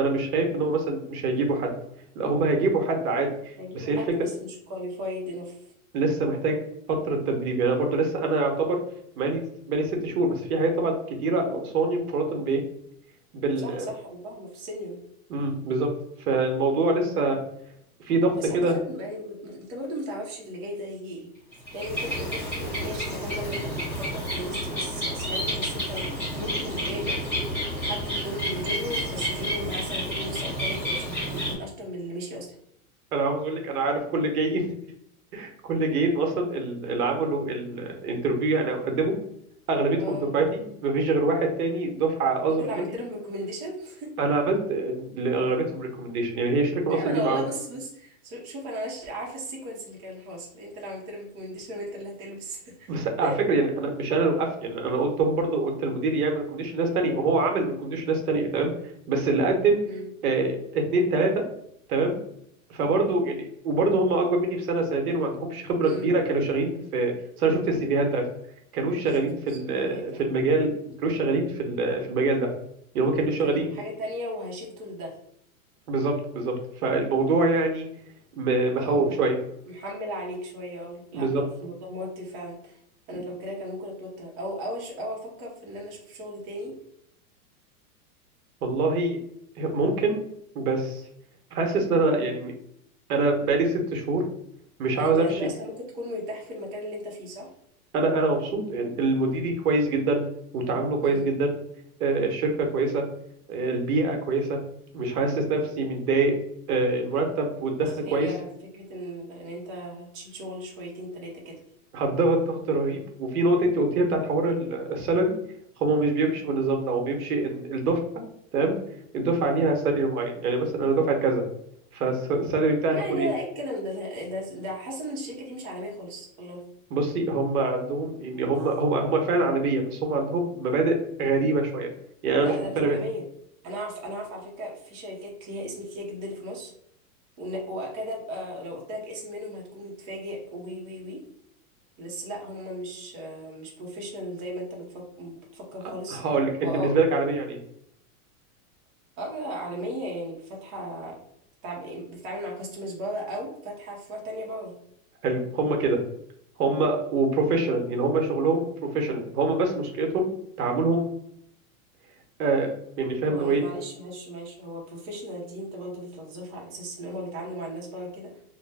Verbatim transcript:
أنا مش خايف إن هُم مثلًا مش هيجيبوا حد، لأ هُم هيجيبوا حد عادي، هيجيبوا بس هي حد الفكرة بس مش qualified enough. لسه محتاج فترة تدريب، يعني أنا برضه لسه أنا يعتبر بقى لي بقى لي ست شهور، بس في حاجات طبعًا كتيرة ناقصاني مقارنةً بإيه، صح، بال صح، أنا فاهمة في الsenior. إمم، بالضبط، فالموضوع لسه في ضغط بس كده. أعتقد ما ب أنت برضه ما تعرفش اللي جاي ده هييجي إيه، يعني الفكرة إن أنت ماشي تمام بدل ما كنت بتفكّر في الوسط بس أسمعك، بس أنت ممكن تلاقي حد يكون junior بس junior معاه سنتين ونُص أو ثلاثة يمكن يكون أشطر من اللي مشي أصلًا. أنا عاوز أقول لِك أنا عارف كل الجايين كل الجايين أصلًا ال اللي عملوا الinterview يعني أو قدّموا، أغلبيتهم آه، دفعتي، ما فيش غير واحد تاني دفعة أنت أصغر اللي عملت منّي. لهم recommendation؟ أنا عملت لأغلبيتهم recommendation، يعني هي الشركة أصلًا إحنا بيبقى والله عن بُص، بُص، شو شوف أنا ماشية عارفة الsequence اللي كان حاصل، أنت اللي عملت لهم recommendation وأنت اللي هتلبس. بس على فكرة يعني أنا مش أنا اللي وقّفت، يعني أنا قُلت أهو برضه قُلت للمدير يعمل recommendation لناس تانية، وهو عمل recommendation لناس تانية تمام، بس اللي قدّم إمم، آآ اتنين، تلاتة تمام، فبرضه يعني وبرضه هم أكبر منّي بسَنة سنتين وما عندهمش خبرة إمم، كبيرة، كانوا شغالين في أصل أنا شُفت السيفيهات بتاعتهم، ما كانوش شغالين في ال في المجال ما كانوش شغالين في ال في المجال ده، يعني هم كانوا كانوا في شغالين. حاجة تانية وهيشفتوا لده. بالضبط، بالضبط، فالموضوع يعني م مخوّف شوية. محمّل عليك شوية آه، لأ بالضبط. الموضوع موتِّر فعلًا، أنا لو كده كان ممكن أتوتّر أو أو أش أو أفكّر في إن أنا أشوف شغل تاني. والله ه ممكن، بس حاسس إن أنا يعني أنا بقى لي ست شهور مش عاوز أنت أنت أمشي. أصلًا ممكن تكون مرتاح في المكان اللي أنت فيه صح؟ أنا أنا مبسوط، يعني المديري كويس جدًا وتعامله كويس إمم، جدًا، آآ الشركة كويسة، آآ البيئة كويسة، مش حاسس نفسي متضايق، آآ المرتب بس والدخل كويس. هي فكرة إن إن أنت هتشيل شغل شويتين تلاتة كده. هاتضغط ضغط رهيب، وفي نقطة أنتِ قُلتيها بتاعة حوار ال الsalary، هو مش بيمشي بالنظام ده، هو بيمشي إن الدفعة تمام، الدفعة ليها salary معين، يعني مثلًا أنا دفعة كذا، فالس الsalary بتاعي لا هيكون لا إيه. لأ، إيه الكلام ده؟ ده ده حاسة إن الشركة دي مش عالمية خالص والله. بُصّي، هم عندهم يعني هم هم هم فعلًا عالمية، بس هم عندهم مبادئ غريبة شوية، يعني أنا مش لأ، ده مش مقتنع بيها. عالمية. أنا أعرف أنا أعرف على فكرة في شركات ليها اسم كتيرة جدًا في مصر، وإن وأكاد أبقى لو قُلت لك اسم منهم هتكون متفاجئ و، و، و، بس لأ هم مش مش professional زي ما أنت بتفك بتفكر أ خالص. هاقول لِك، أنتِ بالنسبة لِك عالمية يعني إيه؟ آه عالمية يعني فاتحة بتتعب بتتعامل مع customers برّه أو فاتحة فروع تانية برّه. حلو، هم كده، هم وprofessional، يعني هم شغلهم professional، هم بس مشكلتهم تعاملهم، آآ يعني فاهم اللي هو ما إيه. معلش معلش معلش هو professional دي أنت برضه بتوظّفها على أساس إن هُم بيتعاملوا مع الناس برّه كده؟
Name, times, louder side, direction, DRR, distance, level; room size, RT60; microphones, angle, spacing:
voice 1, 0.0-1.7 2.1-4.3 5.9-6.6 6.9-8.8 9.2-12.6 13.3-13.9 15.3-15.9 16.3-17.4 18.0-18.8 33.1-34.7 35.3-39.2 39.7-42.9 44.2-47.4 52.9-58.7 59.1-59.8 60.2-61.4 61.9-62.2 62.7-68.2 68.7-72.5 72.9-73.8 75.9-76.5 76.8-77.9 78.4-79.4 81.1-81.4 88.6-89.2 89.6-90.2 90.5-91.0 91.5-92.5 93.1-94.2 94.8-95.5 97.9-100.2 100.5-101.5 102.0-103.0 103.5-104.6 104.9-106.3 106.7-108.3 111.9-115.4 115.8-118.0 118.5-118.8 119.1-121.4 122.0-123.3 126.9-131.9 132.2-133.0 146.1-147.6 155.2-156.0 156.6-160.3 160.6-161.0 162.4-162.7 163.0-163.6, right 3 dB, 85° right, 3 dB, 1.0 m, -25 dB
voice 2, 3.6-5.6 13.6-15.0 17.0-17.2 18.4-21.3 21.7-26.1 26.4-27.2 27.8-32.5 40.0-40.6 42.5-44.1 46.9-52.9 53.2-53.4 59.9-60.1 65.8-66.1 69.5-70.3 73.4-75.1 78.8-79.3 79.7-82.8 83.1-86.7 95.0-97.5 101.0-101.3 107.8-108.5 108.7-111.5 122.9-126.6 132.4-133.2 133.6-136.7 137.4-141.2 142.0-146.2 146.6-147.0 149.2-151.2 151.6-154.7 163.2-168.4, equal, 30° right, -2 dB, 0.8 m, -36 dB
Bird, 21.5-31.5, equal, 5° left, 1.0 m, -30 dB
2.7 x 2.1 x 3.3 m, 0.72 s
supercardioid pair, 155°, 44 cm